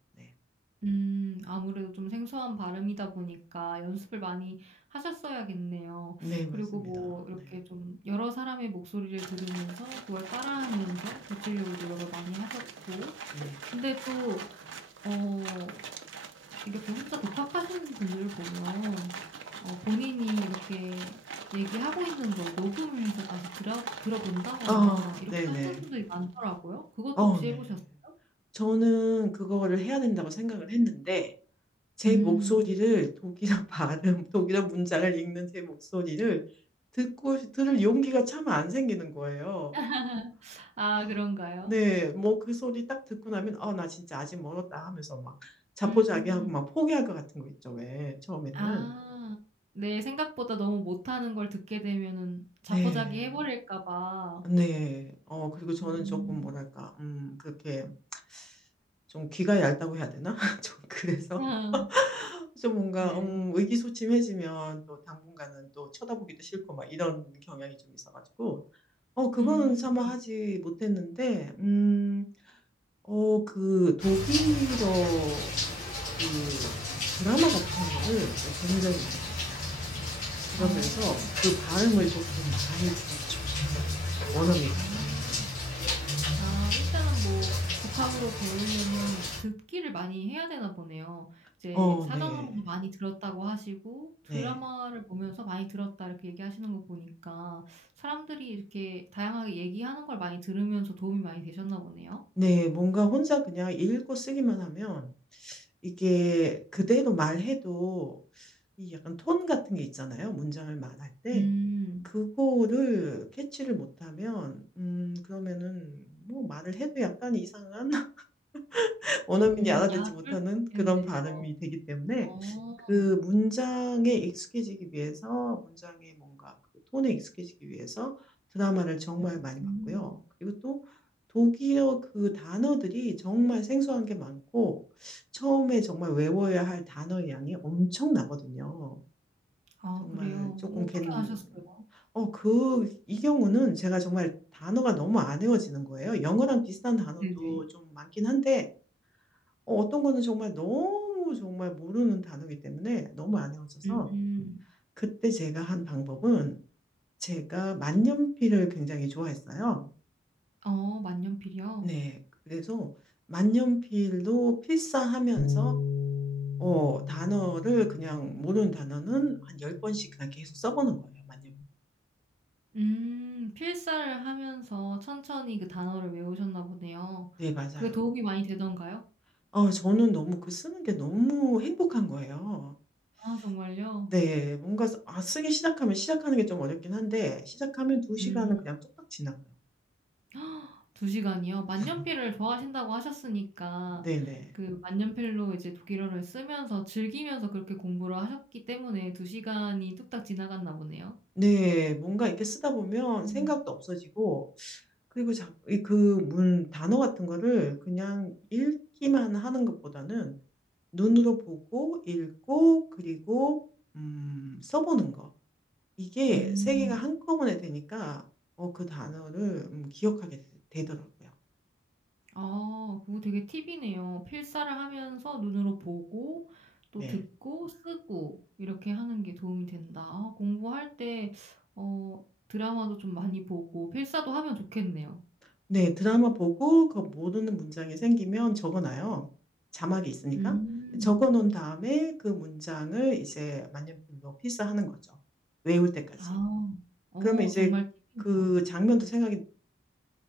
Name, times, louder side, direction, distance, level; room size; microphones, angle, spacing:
voice 1, 0.8-12.6 12.9-14.7 15.0-15.8 16.7-21.1 21.5-27.8 28.0-28.1 32.0-32.7 39.7-41.7 45.8-46.5 48.5-49.4 49.7-54.4 55.8-56.5 61.4-61.9 63.0-63.4 69.4-69.9 80.6-81.4 84.7-85.5 86.4-102.2 111.3-112.0 119.4-120.4 120.7-121.5 122.2-123.0 129.6-130.2 139.8-141.8 147.2-147.6 153.8-154.6 160.6-161.9 172.7-177.3 177.8-179.0 183.2-184.1 188.2-188.6 190.3-194.3 194.6-198.4 198.7-201.1 203.2-203.5 216.3-217.0 222.4-228.3 228.6-232.2 232.5-235.2 240.3-241.2 246.2-246.8 247.1-247.8 248.2-248.5, right 2 dB, 35° right, 0.5 m, -34 dB
voice 2, 6.2-6.8 13.3-13.6 24.7-25.8 27.2-27.6 28.5-31.3 32.0-36.4 37.0-39.7 41.6-42.8 43.2-48.9 52.7-53.1 54.4-57.4 57.6-58.5 59.1-61.4 61.9-68.0 68.4-68.6 69.2-72.3 73.1-75.5 76.2-76.8 77.2-79.2 80.5-82.9 83.3-83.4 84.2-85.2 91.7-92.5 94.3-94.5 102.4-105.1 105.4-108.1 108.4-108.5 108.8-111.4 112.1-118.0 118.7-122.5 122.9-126.5 126.9-128.1 128.5-130.1 130.4-130.8 131.3-139.0 140.0-140.5 140.8-141.3 142.1-144.3 144.5-148.7 149.7-154.1 155.0-156.6 157.2-159.9 161.8-162.2 162.5-162.9 163.3-165.7 166.6-171.0 177.4-177.8 179.5-182.7 184.1-188.8 189.2-189.4 191.8-191.9 194.0-194.5 201.4-204.8 205.2-208.7 209.0-210.3 210.9-213.6 213.9-215.3 216.0-218.2 218.6-220.4 220.7-221.1 227.0-227.2 235.7-239.3 239.7-240.5 241.0-245.0 245.6-246.2 247.2-247.7 248.2-249.4, equal, 5° left, 0.6 m, -29 dB
sound 1, 9.2-26.3, right 5 dB, 85° right, 0.6 m, -43 dB
sound 2, 74.0-89.4, left 2 dB, 45° left, 1.4 m, -32 dB
Bass guitar, 165.4-171.6, left 6 dB, 65° left, 0.7 m, -35 dB
4.5 x 3.5 x 2.5 m
head